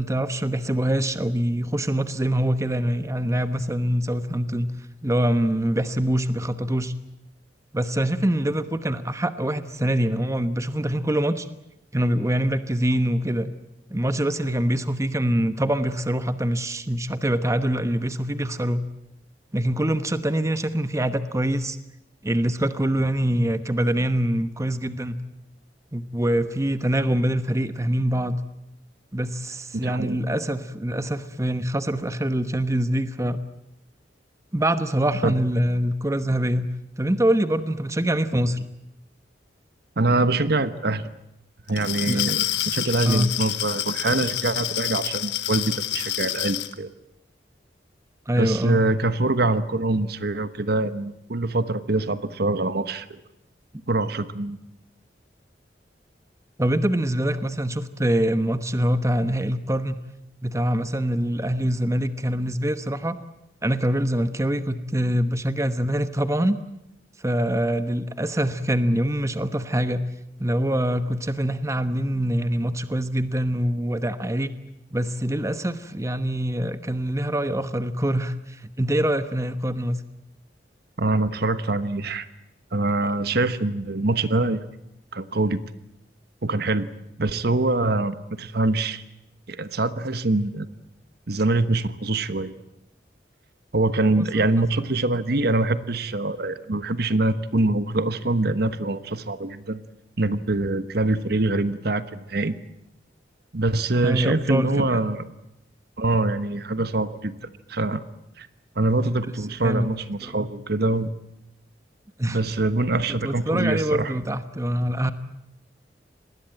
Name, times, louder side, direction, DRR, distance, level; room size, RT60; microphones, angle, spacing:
voice 1, 0.0-4.7 5.0-6.9 7.7-11.5 11.9-13.5 13.9-18.8 19.5-21.8 22.2-25.2 25.9-28.4 29.1-33.4 34.5-36.7 37.0-38.6 42.1-42.2 43.1-43.3 48.3-48.9 53.7-53.8 56.6-60.0 60.4-63.2 63.6-66.6 67.2-70.0 70.4-74.5 74.9-80.0 83.0-83.1 94.1-94.4 104.0-105.0 109.6-109.9 110.2-110.5 112.2-112.4 113.1-115.1, right 1 dB, 15° right, 11 dB, 1.1 m, -24 dB
voice 2, 29.8-30.2 35.2-35.3 40.0-41.1 41.7-46.9 48.4-53.2 53.9-54.6 81.0-82.3 82.7-84.6 85.1-85.6 86.4-86.9 87.2-89.0 89.5-90.7 91.3-92.6 93.7-99.8 100.2-102.6 103.5-105.3 106.0-108.0 108.4-108.5 108.8-111.1 112.3-114.1, right 2 dB, 60° right, 13 dB, 1.2 m, -24 dB
Glass, 41.7-46.7, left 13 dB, 80° left, 1.4 m, -28 dB
27.0 x 20.0 x 8.9 m, 0.83 s
head